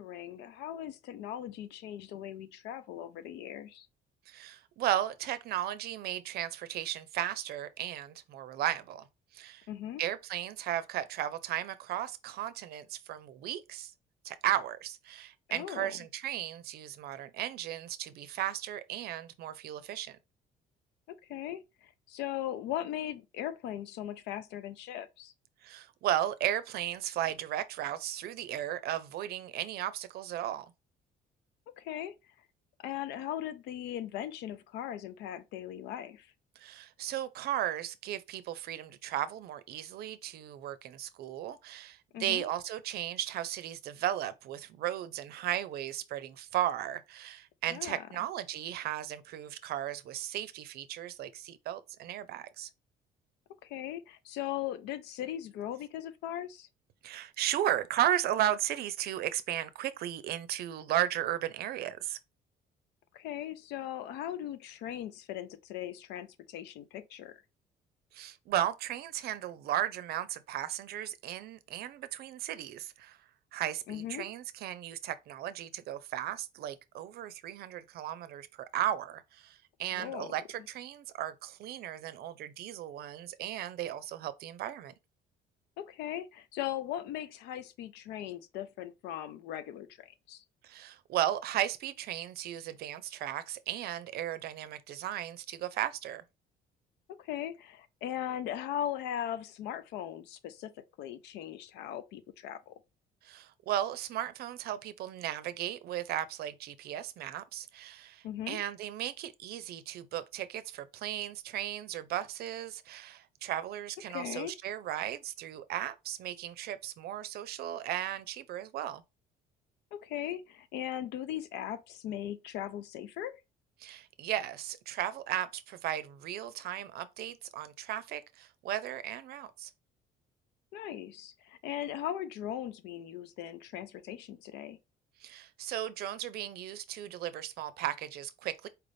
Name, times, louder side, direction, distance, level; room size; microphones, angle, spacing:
voice 1, 0.0-3.9 9.7-10.0 15.5-15.9 21.1-25.3 31.7-32.1 32.8-36.3 42.1-42.5 47.7-48.1 53.6-56.7 63.1-67.4 73.9-74.3 79.9-80.3 85.8-90.4 97.1-102.7 108.2-108.6 114.1-114.6 119.9-123.4 130.7-134.8, left 11 dB, 85° left, 0.5 m, -39 dB
voice 2, 4.3-9.0 9.3-9.7 10.0-13.9 14.2-20.2 25.6-30.7 36.6-52.7 57.0-62.2 68.1-73.2 73.5-84.9 90.6-96.2 103.2-119.0 123.8-129.7 135.2-138.7, right 12 dB, 65° right, 0.5 m, -35 dB
4.4 x 2.6 x 3.3 m
cardioid pair, 110°, 17 cm